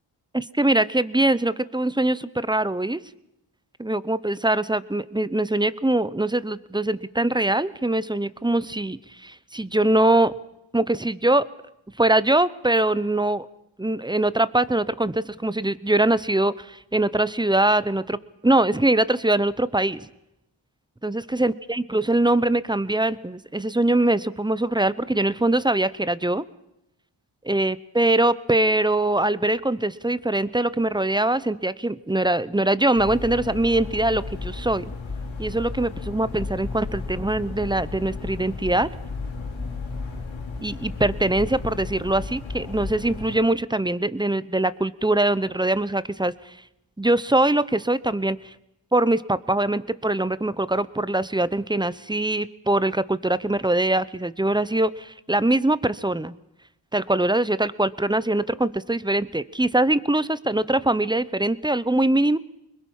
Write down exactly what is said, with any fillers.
Es que mira, qué bien, sino que tuve un sueño súper raro, ¿oís? Que me dio como pensar, o sea, me, me- me soñé como, no sé, lo, lo sentí tan real que me soñé como si, si yo no, como que si yo fuera yo, pero no n- en otra parte, en otro contexto, es como si yo, yo hubiera nacido en otra ciudad, en otro, no, es que ni en otra ciudad, en otro país. Entonces que sentía, incluso el nombre me cambiaba, entonces ese sueño me supo muy surreal porque yo en el fondo sabía que era yo, eh, pero, pero al ver el contexto diferente de lo que me rodeaba, sentía que no era, no era yo, me hago entender, o sea, mi identidad, lo que yo soy. Y eso es lo que me puso como a pensar en cuanto al tema de la, de nuestra identidad y, y pertenencia, por decirlo así, que no sé si influye mucho también de, de, de la cultura de donde rodeamos, o sea, quizás yo soy lo que soy también por mis papás, obviamente por el nombre que me colocaron, por la ciudad en que nací, por el- la cultura que me rodea, quizás yo hubiera sido la misma persona, tal cual hubiera sido tal cual, pero nací en otro contexto diferente, quizás incluso hasta en otra familia diferente, algo muy mínimo,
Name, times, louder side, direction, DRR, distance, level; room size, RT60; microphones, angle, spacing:
voice 1, 0.3-3.0 3.8-10.3 10.7-11.4 12.0-13.5 13.8-18.2 18.4-20.1 21.0-26.4 27.4-34.8 35.4-38.9 40.6-46.5 47.0-48.5 48.9-56.3 56.9-62.4, right 1 dB, 10° right, 16 dB, 0.8 m, -22 dB
sound 1, 33.0-43.4, left 3 dB, 75° left, 3.4 m, -34 dB
25.0 x 21.5 x 5.6 m, 0.84 s
cardioid pair, 65°, 47 cm